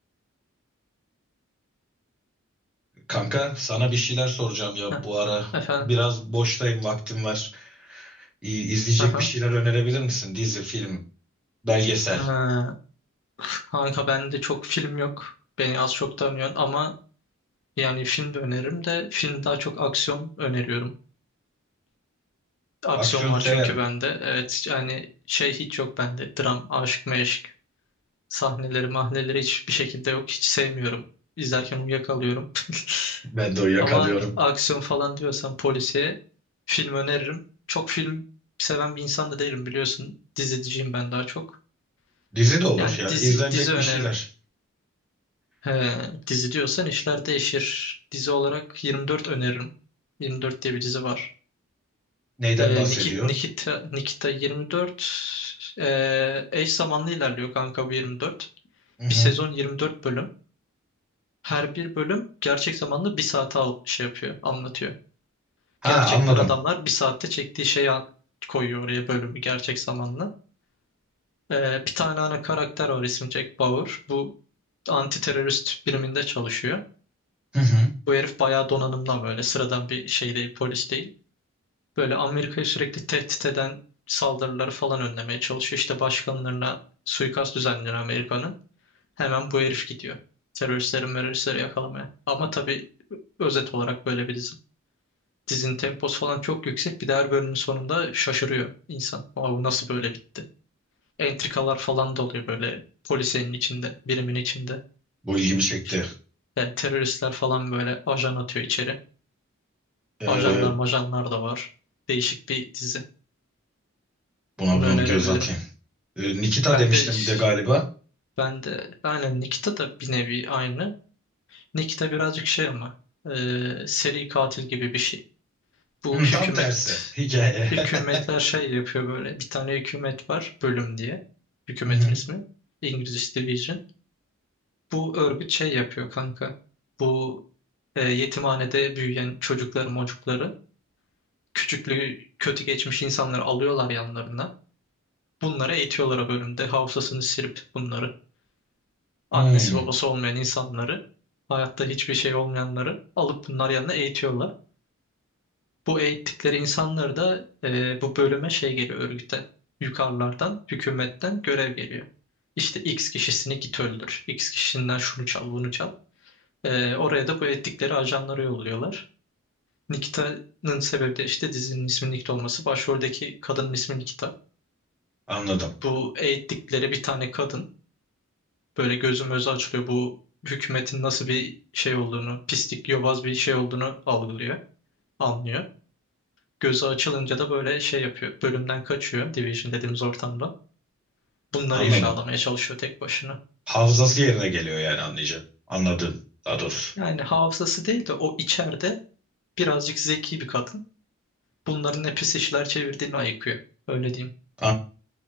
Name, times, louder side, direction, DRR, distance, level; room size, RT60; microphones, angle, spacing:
voice 1, 3.1-5.5 5.8-11.0 11.6-12.3 23.0-23.8 33.3-34.3 42.3-44.2 52.4-53.3 59.0-59.3 65.8-66.5 77.5-77.9 105.2-106.1 110.2-110.7 114.6-115.6 116.2-117.8 126.1-127.9 131.8-132.2 149.3-149.8 175.3-175.7 191.7-192.1 193.7-195.4 195.7-196.1 196.4-196.9 204.6-204.7, equal, 5° right, -2 dB, 0.7 m, -23 dB
voice 2, 5.5-5.9 9.0-9.3 12.1-12.7 13.4-16.9 17.8-20.9 22.8-27.5 28.3-31.0 31.4-33.2 33.8-36.2 36.7-37.4 37.7-38.2 38.6-41.4 42.8-44.1 45.6-49.7 50.2-51.3 52.6-58.3 59.1-60.3 61.4-64.9 65.8-68.0 68.5-70.3 71.5-74.3 74.9-76.8 78.1-81.1 82.0-83.8 84.1-86.8 87.1-88.5 89.2-90.2 90.5-92.8 93.4-94.6 95.5-100.4 101.2-104.8 105.9-106.0 106.6-108.9 110.3-111.7 112.1-113.0 114.7-115.4 116.7-117.4 118.4-120.9 121.5-122.9 123.2-125.2 126.0-127.1 127.7-131.2 131.8-132.4 132.8-133.8 134.9-136.5 137.0-137.4 138.0-140.5 141.5-144.5 145.4-147.5 147.7-148.1 149.3-151.0 151.5-154.5 155.9-159.4 159.8-162.0 162.6-165.9 166.6-169.0 169.9-174.3 175.8-177.6 178.8-180.1 180.4-184.6 185.2-185.6 186.6-190.5 191.5-193.4 197.0-199.0 199.6-200.8 201.7-203.6 203.9-204.3, left 4 dB, 55° left, 6 dB, 0.4 m, -26 dB
2.7 x 2.1 x 2.8 m, 0.35 s
head